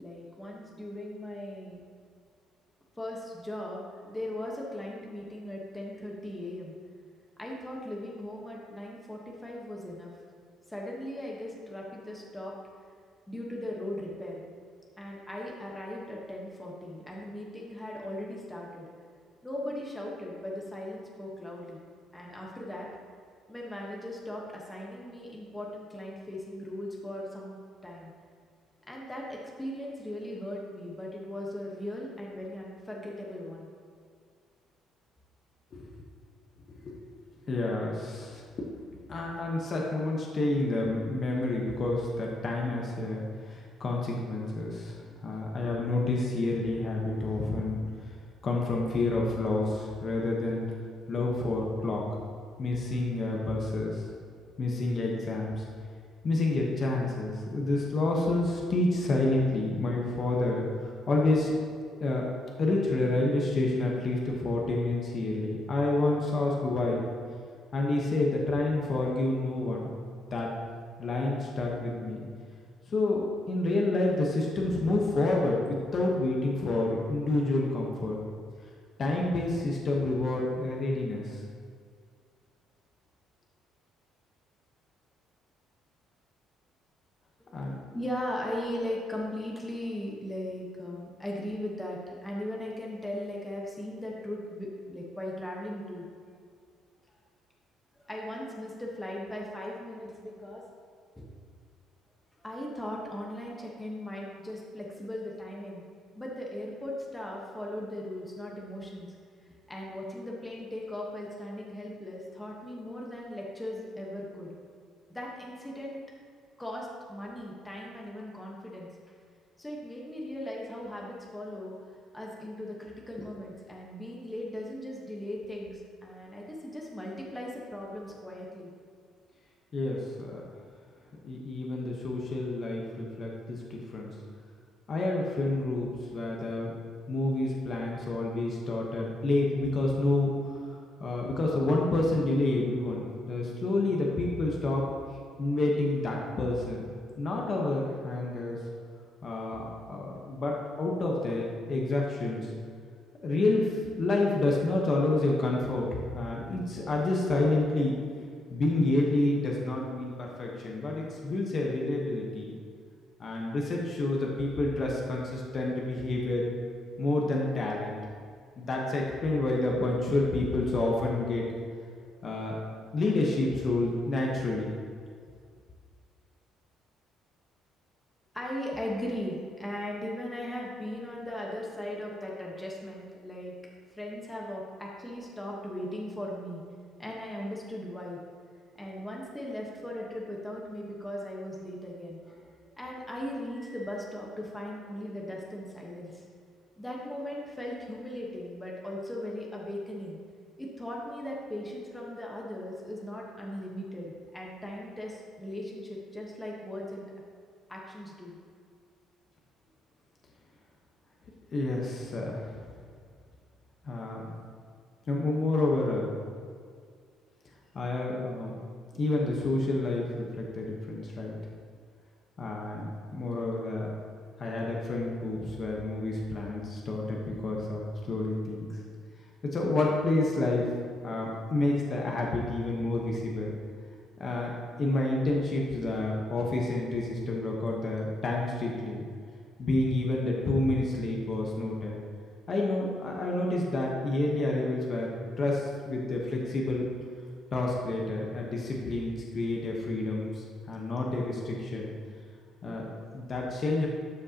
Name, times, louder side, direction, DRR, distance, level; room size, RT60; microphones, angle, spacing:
voice 1, 0.0-1.8 3.0-6.7 7.4-10.1 10.7-12.5 13.3-14.4 15.0-18.9 19.4-21.8 22.1-22.9 23.5-28.1 28.9-33.7 87.4-96.1 98.0-100.6 101.2-101.3 102.4-105.8 106.1-109.1 109.5-114.6 115.1-116.0 116.6-118.9 119.6-121.7 122.1-128.7 178.3-183.5 183.9-186.6 187.0-188.2 188.8-192.5 192.8-196.2 196.8-200.2 200.6-207.1 207.7-208.4, left 1 dB, 5° left, -3 dB, 1.1 m, -38 dB
voice 2, 37.5-38.7 39.1-45.0 45.2-48.1 48.4-50.6 51.1-52.0 52.6-54.0 54.6-55.7 56.2-61.5 62.0-62.2 62.6-67.0 67.7-69.9 70.3-70.5 71.0-72.2 72.9-78.2 79.0-81.4 87.5-87.7 129.7-130.4 131.2-134.1 134.9-136.7 137.1-140.3 140.6-144.8 145.4-146.9 147.2-148.6 149.2-152.5 153.1-157.9 158.5-162.6 163.2-166.5 167.0-168.0 168.6-171.5 172.2-172.6 172.9-174.8 211.5-212.5 213.8-214.3 215.1-216.1 217.7-218.5 218.9-221.4 222.4-223.9 224.4-228.7 229.5-230.7 231.0-233.5 234.2-239.0 239.6-242.0 242.5-246.9 247.5-251.9 252.6-253.9, left 2 dB, 35° left, -2 dB, 1.0 m, -29 dB
12.5 x 6.4 x 2.9 m, 2.1 s
cardioid pair, 160°, 0 cm